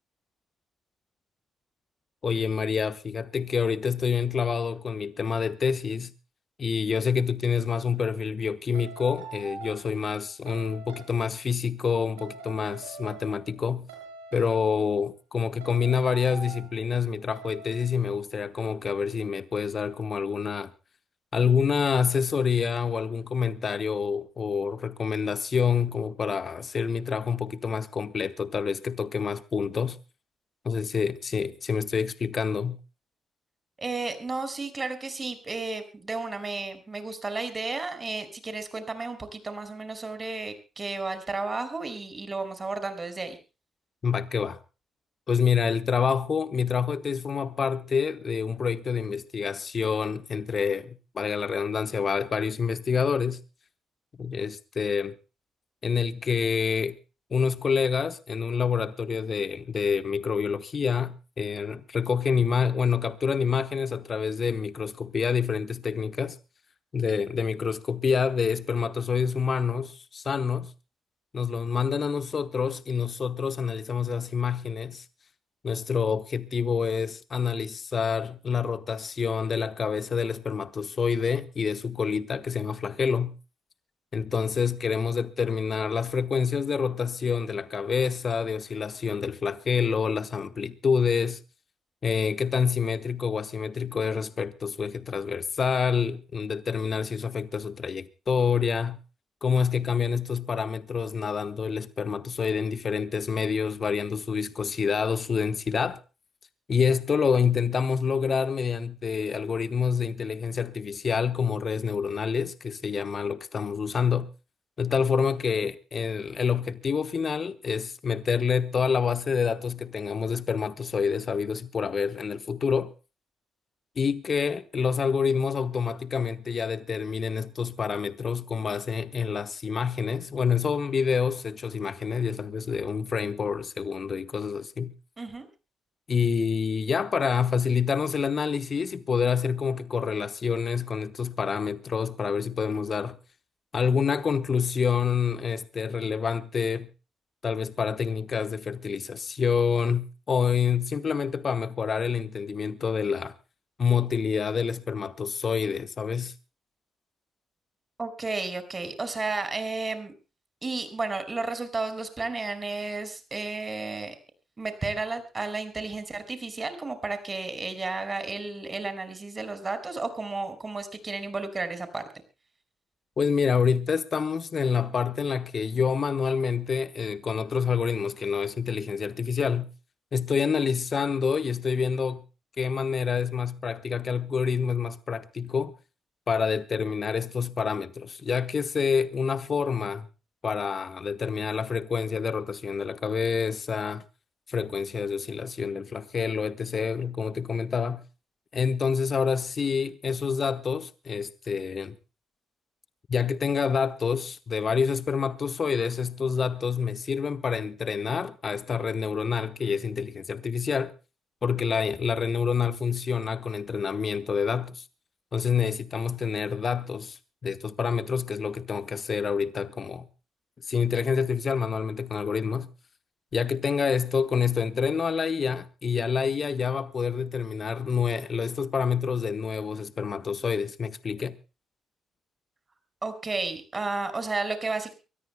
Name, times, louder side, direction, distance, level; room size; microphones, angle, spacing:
voice 1, 2.2-6.1 6.6-13.9 14.3-20.7 21.3-30.0 30.6-32.8 44.0-44.6 45.3-53.4 54.2-55.1 55.8-57.0 57.3-66.4 66.9-70.7 71.3-75.0 75.6-83.3 84.1-91.4 92.0-99.0 99.4-106.0 106.7-114.3 114.8-122.9 124.0-134.9 136.1-143.2 143.7-146.9 147.4-153.4 153.8-156.3 173.2-179.7 180.1-182.2 182.6-185.7 186.3-190.1 190.4-194.0 194.5-198.0 198.5-202.0 203.1-210.9 211.4-214.9 215.3-220.1 220.6-222.7 223.3-231.4, left 6 dB, 50° left, 1.1 m, -27 dB
sound 1, 7.7-7.9 8.7-10.0 10.5-11.2 12.2-13.6 13.9-14.8 15.6-16.8 17.3-17.9, right 4 dB, 90° right, 7.7 m, -43 dB
voice 2, 33.8-43.4 135.2-135.5 158.0-160.1 160.6-164.2 164.6-172.1 233.0-234.9, right 3 dB, 35° right, 5.3 m, -32 dB
23.5 x 20.0 x 2.2 m
hypercardioid pair, 45°, 0 cm